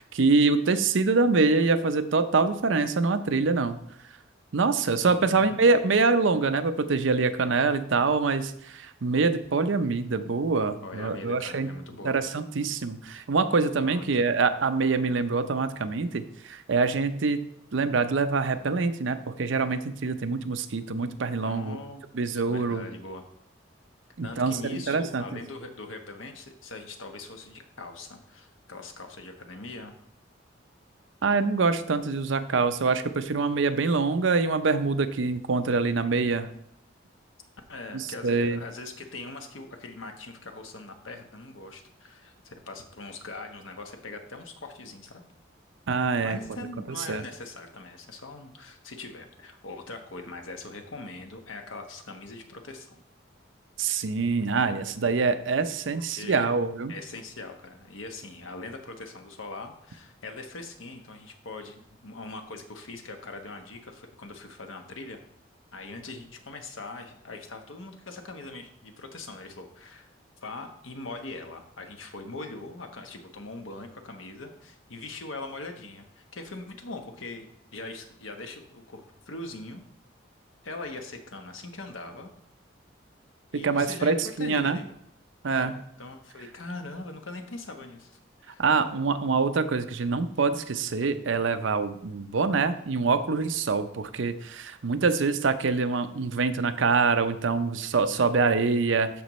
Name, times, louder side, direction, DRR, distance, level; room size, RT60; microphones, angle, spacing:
voice 1, 0.0-3.8 4.5-11.8 12.0-17.5 17.7-21.8 22.1-22.8 24.2-25.4 31.2-36.5 37.9-38.6 45.9-46.4 47.1-47.2 53.8-56.9 83.5-84.8 85.4-85.7 88.6-99.1, right 4 dB, 75° right, 10 dB, 0.6 m, -25 dB
voice 2, 5.1-5.6 10.8-12.2 13.8-14.1 21.4-22.1 22.5-23.3 24.2-29.9 37.7-45.2 46.2-53.0 55.9-56.6 56.9-65.2 65.7-70.1 70.4-79.8 80.6-82.3 83.5-84.9 85.5-88.6, left 2 dB, 85° left, 5 dB, 1.1 m, -41 dB
13.0 x 5.1 x 3.1 m, 0.72 s
head